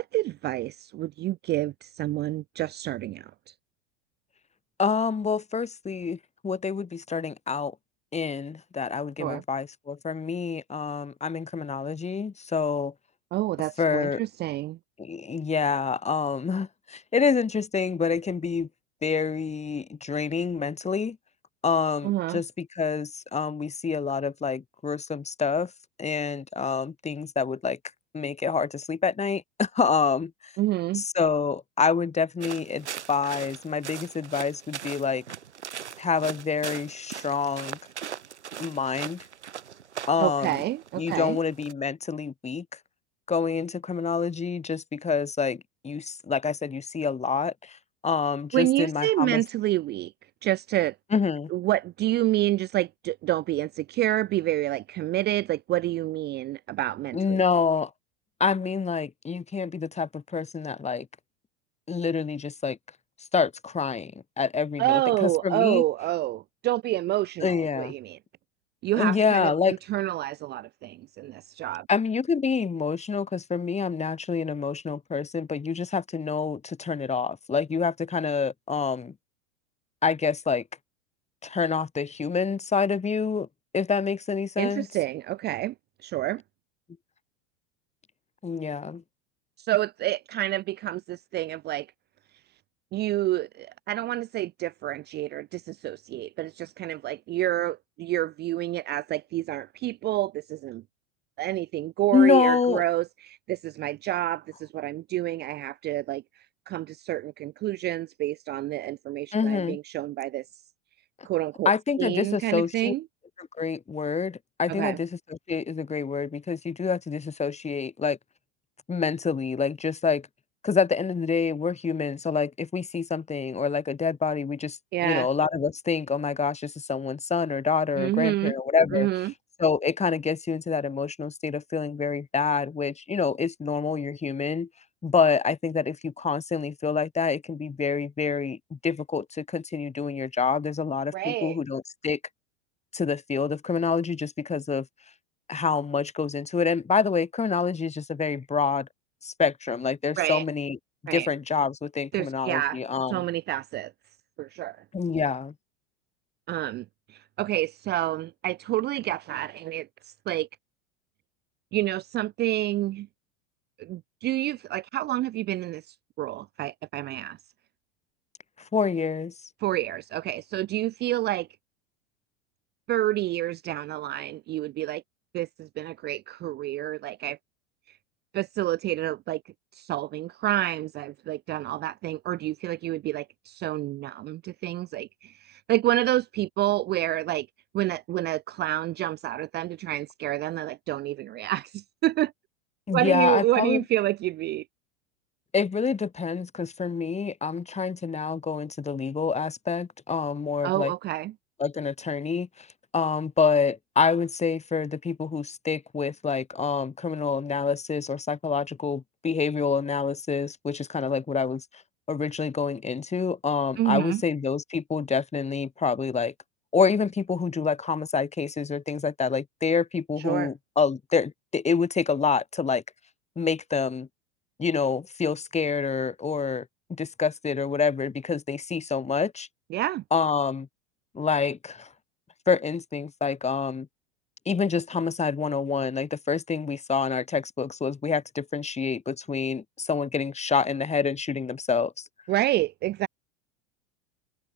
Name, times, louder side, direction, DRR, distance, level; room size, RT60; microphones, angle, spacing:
voice 1, 0.0-3.5 9.2-9.4 13.3-14.8 22.0-22.4 30.6-31.0 40.2-41.4 48.5-50.1 50.4-50.9 51.5-57.4 64.8-68.2 68.8-71.9 84.6-85.7 86.0-86.4 89.6-91.9 92.9-100.8 101.4-106.2 106.7-110.4 111.2-111.7 112.0-113.0 114.7-115.0 124.9-125.3 128.0-128.5 128.9-129.3 141.1-141.6 150.2-150.4 151.1-151.3 152.1-152.8 153.1-153.9 154.4-154.8 156.5-156.8 157.1-160.5 161.7-163.1 163.8-167.4 169.6-171.5 172.9-175.0 175.3-177.4 178.3-179.4 179.7-187.5 187.7-192.3 192.9-194.6 200.6-201.3 213.8-214.2 220.2-220.5 229.7-230.0 242.3-243.1, right 15 dB, 30° right, 0.6 m, -28 dB
voice 2, 4.8-6.2 6.4-7.7 8.1-12.9 13.8-14.2 15.0-18.7 19.0-21.2 21.6-25.7 26.0-27.8 28.1-30.3 30.9-35.2 36.0-37.8 38.6-39.2 40.1-40.6 41.0-42.6 43.3-47.8 48.0-49.4 51.1-51.5 57.1-57.9 58.4-61.1 61.9-62.8 63.3-65.8 67.4-67.9 69.0-69.8 71.9-79.1 80.0-80.6 81.4-83.5 83.7-84.9 88.4-89.0 102.1-102.8 109.3-109.8 111.6-112.9 113.4-118.2 118.9-120.2 120.6-129.1 129.6-134.7 135.0-142.2 142.9-144.9 145.5-148.9 149.2-150.8 151.1-153.2 154.9-155.5 168.7-169.3 192.9-193.8 195.5-200.9 201.6-202.7 202.9-211.6 212.1-216.3 216.7-222.8 223.4-224.1 224.6-229.5 230.1-230.7 231.1-231.9 232.5-233.9 234.5-242.0, left 5 dB, 20° left, 4.3 m, -27 dB
sound 1, 32.4-41.7, right 8 dB, 85° right, 3.1 m, -40 dB
open air
hypercardioid pair, 90°, 34 cm